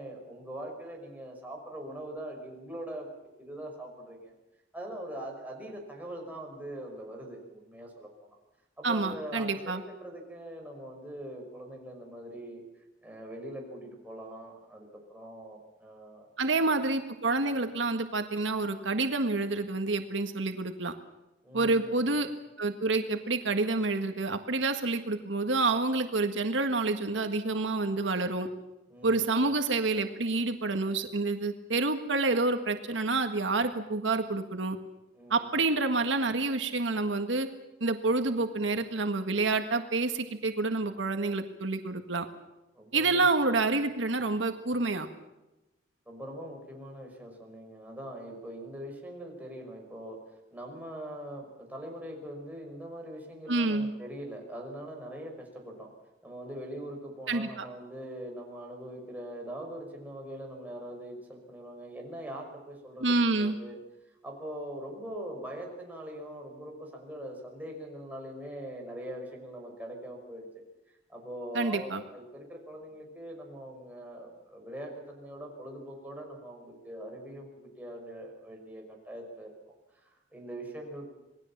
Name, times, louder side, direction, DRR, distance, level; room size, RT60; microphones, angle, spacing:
voice 1, 0.0-4.3 4.7-8.3 8.8-12.6 13.0-16.3 17.5-17.6 21.4-22.2 28.9-29.5 35.1-35.7 38.1-38.3 42.7-43.5 46.1-50.2 50.5-55.9 56.2-63.8 64.2-70.5 71.1-81.1, right 1 dB, 10° right, 0 dB, 5.6 m, -42 dB
voice 2, 8.8-9.8 16.4-20.9 21.5-22.3 22.6-28.5 29.0-34.8 35.3-37.5 37.8-42.3 42.9-45.1 53.5-53.9 57.3-57.7 63.0-63.6 71.5-72.0, right 3 dB, 80° right, 6 dB, 1.7 m, -28 dB
27.5 x 19.5 x 7.4 m, 0.99 s
head